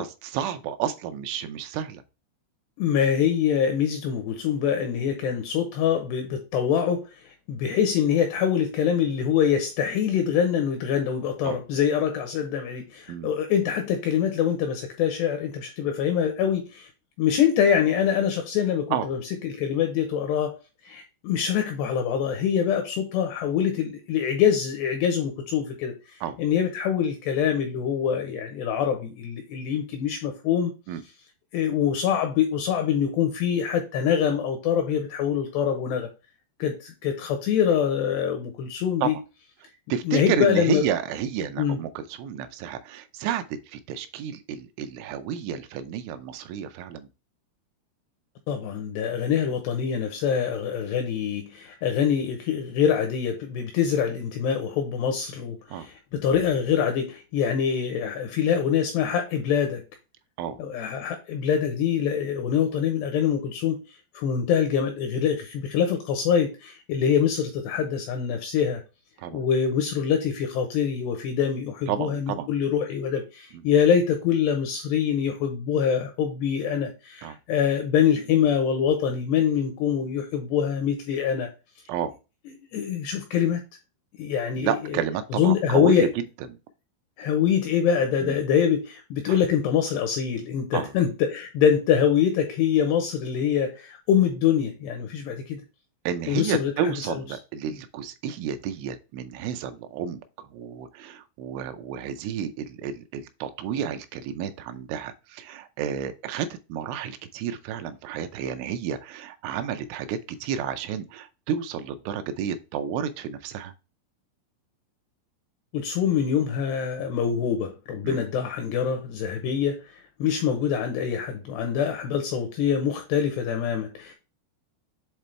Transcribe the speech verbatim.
بس صعبة أصلًا مش مش سهلة. ما هي ميزة أم كلثوم بقى إن هي كان صوتها ب بتطوّعه بحيث إن هي تحوّل الكلام اللي هو يستحيل يتغنى إنه يتغنى ويبقى طرب، آه. زي أراك عصير الدمع دي. إمم. آآ أنت حتى الكلمات لو أنت مسكتها شِعر أنت مش هتبقى فاهمها أوي، مش أنت يعني أنا أنا شخصيًا لمّا كنت آه. بامسك الكلمات ديّة وأقراها مش راكبة على بعضها، هي بقى بصوتها حوّلت ال الإعجاز إعجاز أم كلثوم في كده، آه. إن هي بتحوّل الكلام اللي هو يعني العربي اللي اللي يمكن مش مفهوم إمم. آآ وصعب وصعب إن يكون في حتى نغم أو طرب، هي بتحوّله لطرب ونغم. كانت كانت خطيرة آه، أم كلثوم طبعًا. دي، ناهيك تفتكر بقى إن لمّا هي هي ن إمم. أم كلثوم نفسها ساعدت في تشكيل ال الهوية الفنية المصرية فعلًا؟ طبعًا، ده أغانيها الوطنية نفسها أغ أغاني أغاني غ غير عادية، ب ب بتزرع الانتماء وحُب مصر و آه. بطريقة غير عادية. يعني ح في لها أغنية اسمها حق بلادك. آه. ح حق بلادك دي ل أغنية وطنية من أغاني أم كلثوم في منتهى الجمال، غلا بخلاف القصايد اللي هي مصر تتحدث عن نفسها، طبعًا. ومصر التي في خاطري وفي دمي طبعًا. أحبها من طبعًا. كل روحي ودمي، إمم. يا ليت كل مصري يحبها حبي أنا، آه. آآ بني الحمى والوطن من منكم يحبها مثلي أنا. آه. آآ شوف كلمات، لأ، يعني آآ كلمات طبعًا أظن قوية هوية جدًا. هوية إيه بقى، ده ده إمم. ده هي ب بتقول لك أنت مصري أصيل، أنت ده آه. أنت ده أنت هويتك هي مصر اللي هي أم الدنيا، يعني ما فيش بعد كده، إن هي ومصر لا تتحدث عن توصل ل نفسها. للجزئية ديّة من هذا العمق و و وهذه ال ال التطويع الكلمات عندها، آآ خدت مراحل كتير فعلًا في حياتها، يعني هي عملت حاجات كتير عشان توصل للدرجة ديّة، طوّرت في نفسها؟ كلثوم من يومها موهوبة، ربنا إمم. اداها حنجرة ذهبية مش موجودة عند أي حد، وعندها أحبال صوتية مختلفة تمامًا.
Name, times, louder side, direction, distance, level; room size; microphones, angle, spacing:
voice 1, 0.0-2.0 11.4-11.6 13.1-13.3 18.9-19.1 26.2-26.3 30.9-31.0 39.0-39.1 39.9-43.4 43.7-47.1 55.7-55.9 60.4-60.6 69.2-69.4 71.9-72.5 77.2-77.4 81.9-82.1 84.6-86.1 88.2-88.4 89.3-89.4 90.7-90.9 96.1-113.7 118.0-118.2, right 8 dB, 85° right, 2.9 m, -31 dB
voice 2, 2.8-16.9 17.2-30.7 31.0-31.1 31.5-36.1 36.6-39.2 40.0-40.9 41.6-41.8 48.5-59.8 60.6-68.8 69.3-81.5 82.5-83.6 84.2-85.0 85.3-86.1 87.2-95.6 96.3-97.2 115.7-124.1, left 8 dB, 85° left, 2.4 m, -24 dB
8.1 x 3.7 x 3.2 m
omnidirectional pair, 5.6 m